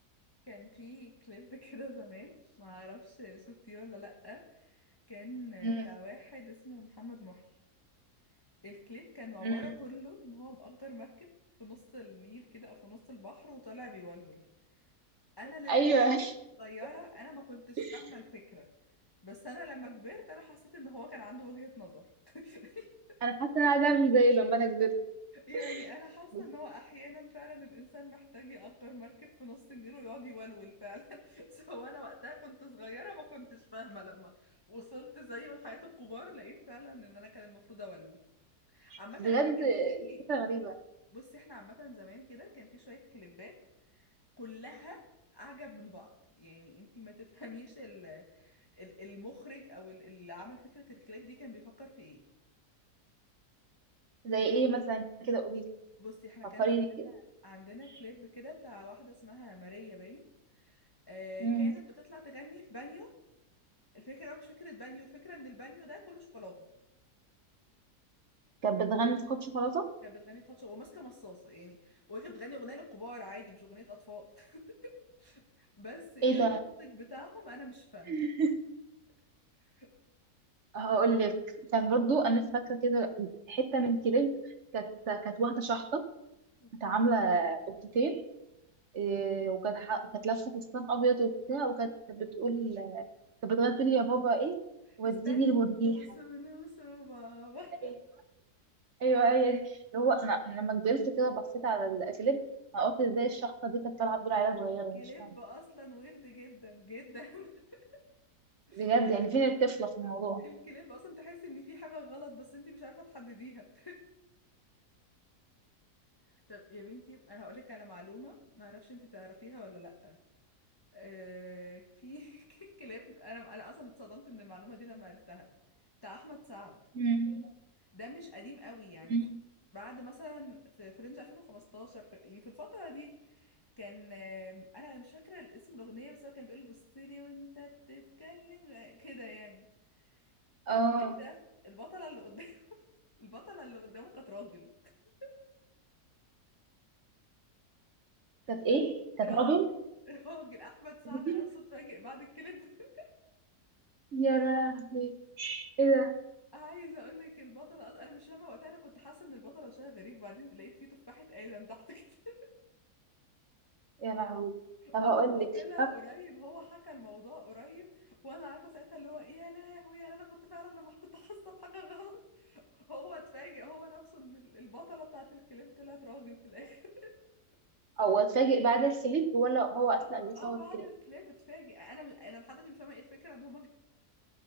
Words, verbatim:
كان في كليب كده زمان، ما اعرفش شفتيه ولا لا. كان امم. بتاع واحد اسمه محمد محي. الكليب كان عبارة امم. كله ان هو مأجر مركب في نص النيل كده او في نص البحر وطالع بيولول. انا ايوه. للاسف صغيرة، انا ما كنتش فاهمة الفكرة. بس انا لما كبرت انا حسيت ان هو كان عنده وجهة نظر. انا حاسه ان انا عايزه اعمل زيه لما انا كبرت. يعني انا حاسة ان هو احيانا فعلا الانسان محتاج يأجر مركب في نص النيل ويقعد يولول فعلا. سو انا وقتها كنت صغيرة ما كنتش فاهمة، لما وصلت زيه في حياة الكبار لقيت فعلا ان انا كان المفروض اولول. عامة احنا بجد كان في، فكره غريبه. بصي احنا عامة زمان كده كان في شوية كليبات كلها اعجب من بعض. يعني انت ما تفهميش ال- ال- المخرج او ال- اللي عمل فكرة الكليب دي كان بيفكر في ايه. زي ايه مثلا كده؟ قولي لي. بصي احنا كان فكريني كده. عندنا عندنا كليب كده بتاع واحدة اسمها ماريا باين. آه كانت امم. بتطلع تغني في بانيو. الفكرة بقى مش فكرة بانيو، الفكرة ان البانيو ده كله شوكولاتة. كانت بتغني سكوت شوكولاته؟ كانت بتغني في شوكولاتة وماسكة مصاصة يعني. وهي كانت بتغني اغنية للكبار عادي، مش اغنية اطفال. بس ايه ايه ده؟ المنطق بتاعهم انا مش فاهمة. هقول لك، كان برضو انا فاكره كده حته من كليب. كانت كانت واحده شحطه، كانت عامله قطتين. إيه، وكانت ح- كانت لابسه فستان ابيض وبتاع، وكانت بتقول، كانت بتغني تقول يا بابا ايه، وديني استني، المرجيحه. لوسو لوسو بابا. ايوه هي دي. اللي هو انا لما كبرت كده بصيت على الكليب، انا قلت ازاي الشحطه دي كانت طالعه تدور عليها صغيره، مش كليب فاهمه. اصلا ويرد جدا جدا. بجد يعني فين الطفله في الموضوع؟ الكليب اصلا تحس ان في حاجه غلط بس انت مش عارفه تحدديها. طب يا بنتي انا هقول لك على معلومه ما اعرفش انت تعرفيها ولا لا. آه في كليب، انا انا اصلا اتصدمت من المعلومه دي لما عرفتها. بتاع احمد سعد. مم. ده مش قديم قوي يعني. مم. بعد مثلا في فرنج ألفين وخمستاشر، في يعني في الفتره دي. كان آه، انا مش فاكره الاسم الاغنيه بس هو كان بيقول بصلي وانت بتتكلم آه، كده يعني. الكليب اه. ده البطله اللي قدامه البطله اللي قدامه كانت راجل. كانت ايه؟ كانت راجل؟ راجل. راجل احمد سعد نفسه اتفاجئ بعد الكليب. يا لهوي، ايه ده؟ عايزه اقول لك البطله أصلاً انا مش فاهمه وقتها، انا كنت حاسه ان البطله وشها غريب وبعدين لقيت فيه تفاحه ادم تحت كده. يا لهوي. طب هقول اصلا لك. طلع قريب، هو حكى الموضوع قريب. وانا عارفه ساعتها اللي هو ايه، يا لهوي انا كنت فعلا لما كنت حاسه بحاجه غلط. هو اتفاجئ هو نفسه ان البطله بتاعت الكليب طلعت راجل في الاخر. هو اتفاجئ بعد الكليب ولا هو اثناء اه بيصور بعد الكليب؟ الكليب اتفاجئ. انا انا لحد دلوقتي مش فاهمه ايه الفكره ان هما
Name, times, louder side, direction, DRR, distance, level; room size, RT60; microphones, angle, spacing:
voice 1, 0.4-7.5 8.6-11.3 11.6-14.5 15.4-15.8 16.5-18.7 19.2-23.2 25.3-38.2 38.7-40.5 41.1-43.6 43.9-45.0 45.3-52.2 56.0-56.8 57.1-60.3 60.6-63.1 63.9-66.7 70.0-76.5 76.8-78.3 79.6-79.9 86.6-87.0 94.9-95.5 95.8-98.0 104.5-108.0 108.7-108.9 110.4-114.0 116.5-120.2 120.9-125.5 126.0-126.8 127.9-129.2 129.7-139.7 140.0-140.2 140.7-141.4 141.6-142.8 143.2-144.9 145.2-145.4 148.7-148.8 149.2-149.8 150.1-153.1 155.8-155.9 156.5-162.5 164.8-177.2 179.9-183.7, left 2 dB, 15° left, 0 dB, 1.0 m, -47 dB
voice 2, 15.7-16.4 17.8-17.9 23.2-25.0 25.5-25.8 26.3-26.4 38.9-40.7 54.2-55.7 56.6-57.1 61.4-61.7 68.6-69.9 76.2-76.6 78.1-78.6 80.7-81.4 81.7-84.3 84.7-86.0 86.8-88.2 88.9-93.1 93.4-94.6 95.0-96.1 97.8-97.9 99.0-102.4 102.7-105.0 108.7-110.4 127.0-127.5 129.1-129.4 140.7-141.1 148.5-149.6 151.1-151.4 154.1-156.2 164.0-164.5 164.9-165.5 165.8-165.9 178.0-180.9, right 4 dB, 55° right, 8 dB, 1.0 m, -29 dB
14.5 x 6.0 x 6.0 m, 0.93 s
omnidirectional pair, 1.7 m